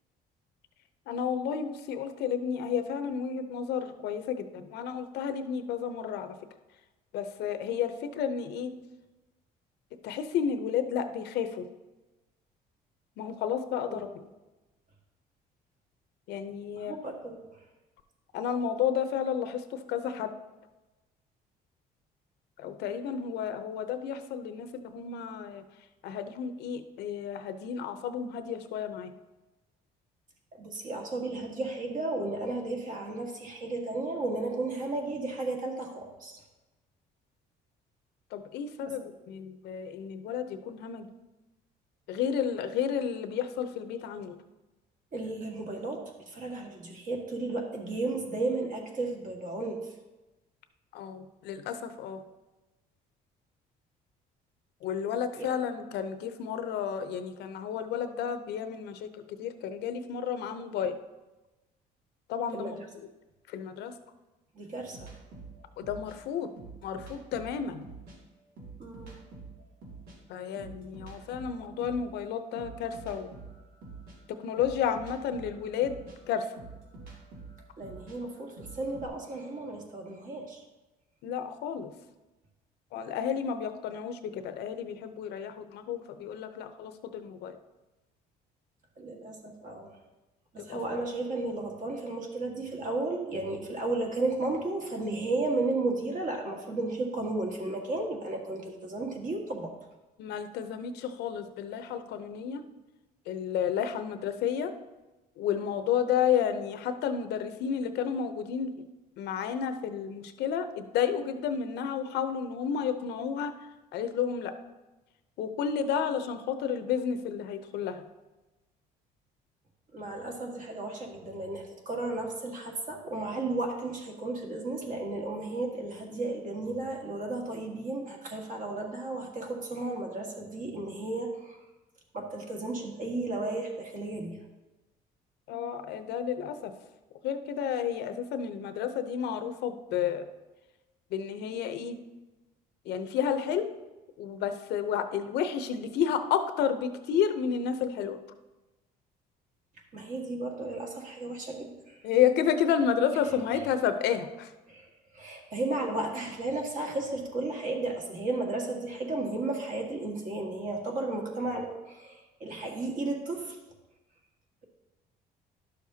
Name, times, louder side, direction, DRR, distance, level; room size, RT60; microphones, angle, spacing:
voice 1, 1.1-6.4 7.1-8.7 10.0-11.7 13.2-14.2 16.3-16.9 18.3-20.3 22.6-25.6 26.0-29.1 38.3-41.1 42.1-44.4 50.9-52.2 54.8-61.0 62.3-62.8 63.5-63.9 65.8-66.5 66.8-67.8 70.3-73.3 74.3-76.0 76.3-76.6 81.2-81.9 82.9-87.6 90.6-91.0 100.2-102.6 103.3-104.7 105.4-108.7 109.2-113.5 113.9-114.5 115.4-118.0 135.5-136.7 137.2-140.3 141.1-142.0 142.9-143.7 144.2-148.2 152.0-154.5, left 8 dB, 80° left, 9 dB, 0.7 m, -31 dB
voice 2, 16.8-17.5 30.6-36.4 45.1-49.8 55.4-55.5 62.5-62.8 64.5-65.1 68.8-69.2 77.8-80.6 89.0-90.0 90.5-99.7 119.9-131.6 132.1-134.4 149.9-152.0 154.7-163.6, right 2 dB, 50° right, 1 dB, 1.8 m, -34 dB
sound 1, 64.9-68.2 68.5-72.1 72.6-79.1, right 3 dB, 85° right, 2.5 m, -47 dB
11.5 x 6.5 x 2.8 m, 1.1 s
cardioid pair, 110°, 17 cm